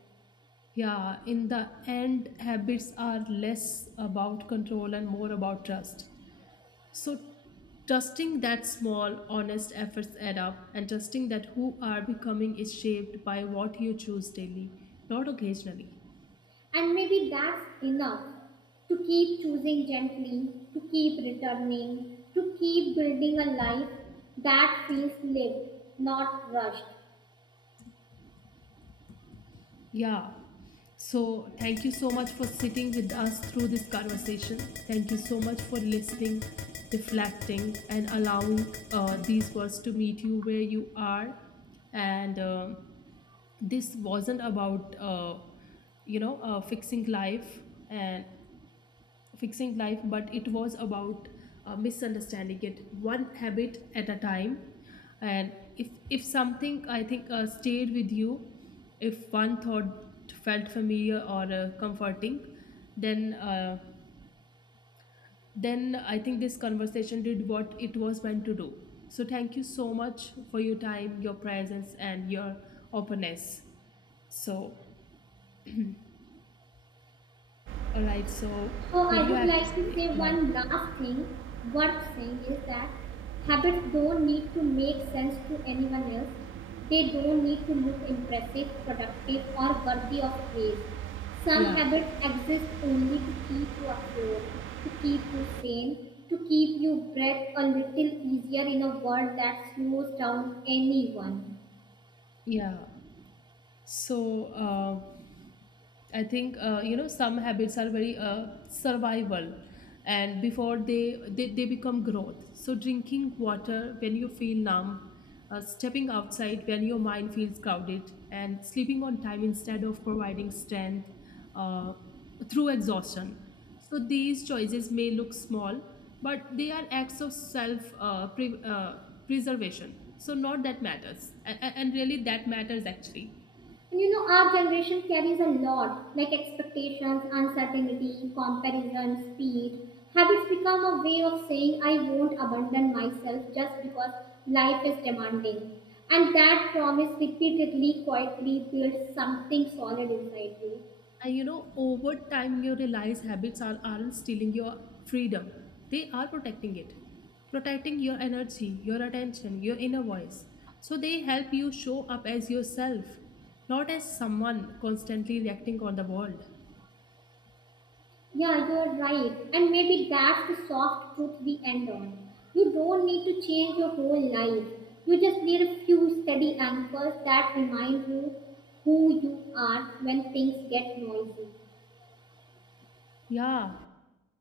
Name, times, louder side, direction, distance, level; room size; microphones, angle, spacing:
voice 1, 0.8-6.0 6.9-7.2 7.9-14.7 15.1-15.9 23.6-23.7 29.9-30.3 31.0-36.4 36.9-41.3 41.9-42.8 43.6-45.4 46.1-47.6 47.9-48.3 49.4-54.6 54.8-58.4 59.0-59.9 60.3-62.4 63.0-63.8 65.5-68.8 69.1-73.6 74.3-74.7 75.7-75.9 77.9-78.8 79.1-79.5 79.8-80.4 91.5-91.8 102.5-102.9 103.9-105.0 106.1-115.0 115.5-118.0 118.3-122.0 122.4-123.4 123.9-125.8 126.2-129.0 129.3-131.2 131.4-133.3 151.2-154.8 155.1-155.5 155.9-156.8 157.5-160.4 160.8-163.2 163.7-166.5 183.3-183.9, left 5 dB, 45° left, 1.3 m, -32 dB
voice 2, 16.7-18.3 18.9-22.1 22.3-25.7 26.0-26.9 29.7-29.8 36.8-36.9 78.9-81.4 81.6-83.0 83.4-86.3 86.8-90.8 91.5-94.5 94.8-96.0 96.3-101.5 119.7-119.8 121.3-121.4 122.3-122.4 123.7-123.8 130.2-130.3 133.6-139.8 140.1-145.7 146.1-150.8 154.1-154.2 168.3-172.2 172.5-174.7 175.1-178.4 178.8-181.5, right 3 dB, 25° right, 2.6 m, -28 dB
Keyboard (musical), 31.6-39.5, left 5 dB, 80° left, 6.0 m, -38 dB
sound 1, 77.7-95.6, right 10 dB, 80° right, 1.6 m, -39 dB
27.0 x 20.5 x 7.8 m
cardioid pair, 90°, 20 cm